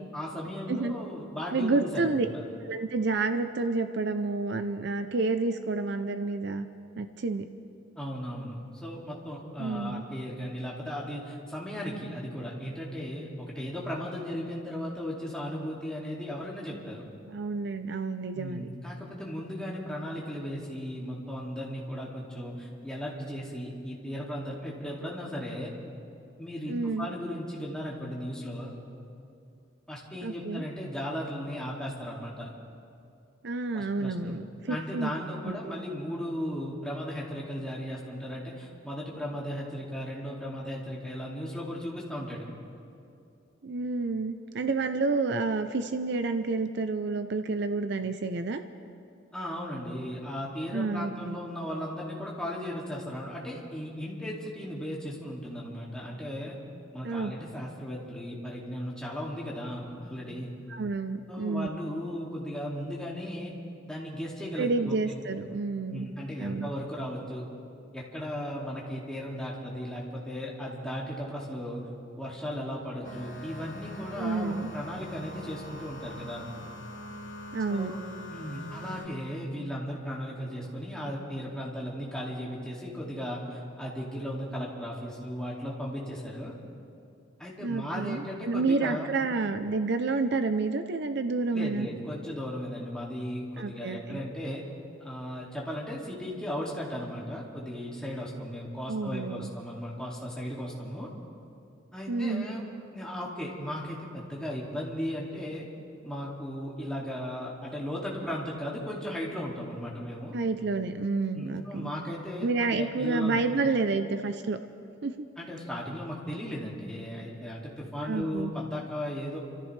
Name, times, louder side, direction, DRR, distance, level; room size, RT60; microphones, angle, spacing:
voice 1, 0.1-2.3 8.0-17.0 18.3-25.7 26.4-28.7 29.9-32.5 33.7-34.3 34.7-42.4 49.3-56.6 56.9-60.5 61.3-63.5 63.9-65.0 65.9-67.5 67.9-71.8 72.1-76.5 77.7-78.0 78.3-86.5 87.4-89.1 91.5-94.6 95.0-101.1 101.9-102.6 102.9-105.7 106.0-110.4 111.4-113.4 115.4-119.4, equal, 5° left, -5 dB, 2.4 m, -36 dB
voice 2, 1.5-2.3 2.6-6.7 7.0-7.5 9.6-10.0 17.3-18.7 26.7-27.1 30.2-30.6 33.4-35.1 35.4-35.8 43.6-48.6 50.7-51.4 57.0-57.3 60.7-61.7 64.6-66.1 66.4-66.7 74.1-74.7 77.5-77.9 87.6-91.9 93.6-94.2 98.9-99.5 102.1-102.4 110.3-111.9 112.4-114.6 115.0-115.3 118.0-118.5, right 3 dB, 55° right, 8 dB, 0.6 m, -29 dB
sound 1, 73.0-79.1, left 1 dB, 55° left, 3.2 m, -43 dB
30.0 x 14.0 x 3.3 m, 2.5 s
head